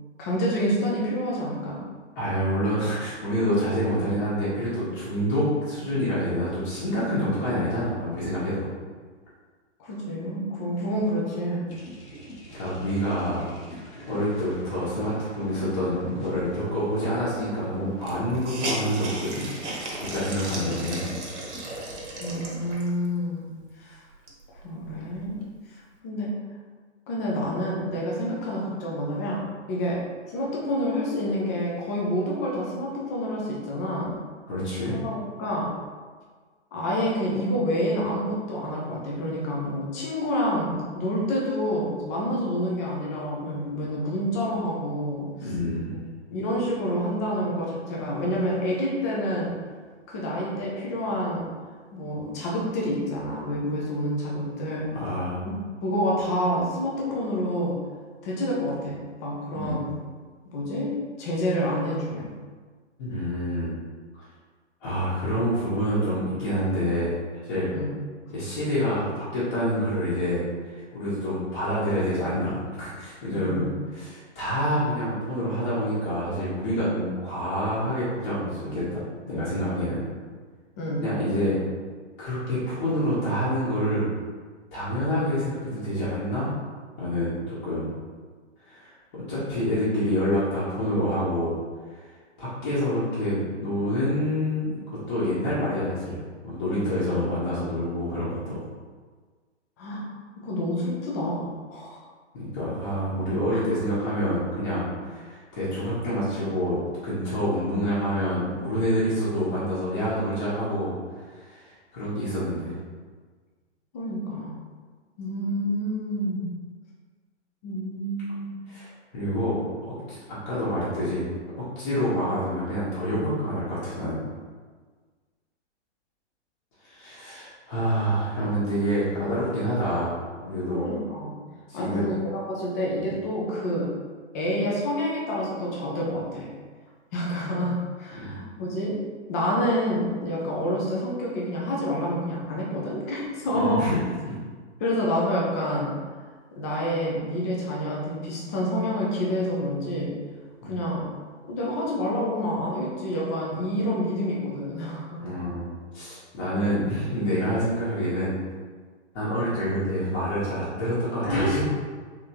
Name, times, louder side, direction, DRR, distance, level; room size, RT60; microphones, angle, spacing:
voice 1, 0.2-1.8 9.8-11.7 22.2-23.5 23.8-24.0 24.6-25.4 25.7-26.3 27.1-29.4 29.7-30.0 30.3-34.2 35.0-35.7 36.7-45.5 46.3-49.5 50.1-51.4 51.9-54.9 55.8-57.8 58.2-59.9 60.5-62.3 67.7-67.9 73.3-73.7 80.8-81.0 99.8-100.1 100.4-102.0 103.5-103.6 113.9-114.5 115.2-116.5 117.6-118.6 130.7-131.4 131.7-133.9 134.3-136.5 137.1-139.0 139.3-143.9 144.8-146.0 146.6-150.1 150.6-151.1 151.5-155.2 161.2-161.6, equal, 15° left, -4 dB, 0.4 m, -28 dB
voice 2, 2.1-8.6 12.5-13.5 14.1-19.5 20.0-21.0 34.5-34.9 45.4-46.0 54.9-55.4 59.5-59.8 63.0-63.7 64.8-67.2 67.4-67.7 68.3-80.0 81.0-81.6 82.2-84.1 84.7-86.5 87.0-87.9 88.7-91.5 92.4-98.6 102.3-110.9 111.3-112.8 118.7-120.2 120.4-121.2 121.6-124.2 126.8-130.1 130.4-130.8 131.7-132.0 138.2-138.3 143.5-144.0 144.2-144.3 150.6-150.7 155.2-155.7 155.9-158.3 159.1-161.6, equal, 40° left, -11 dB, 1.4 m, -27 dB
sound 1, 11.7-22.8, equal, 65° left, 1.1 m, -44 dB
Hiss, 17.2-17.3 17.5-17.6 18.0-23.1 23.6-23.7 24.1-25.5, right 2 dB, 70° right, 1.1 m, -36 dB
3.5 x 3.4 x 2.9 m, 1.5 s
figure-of-eight pair, 120°, 36 cm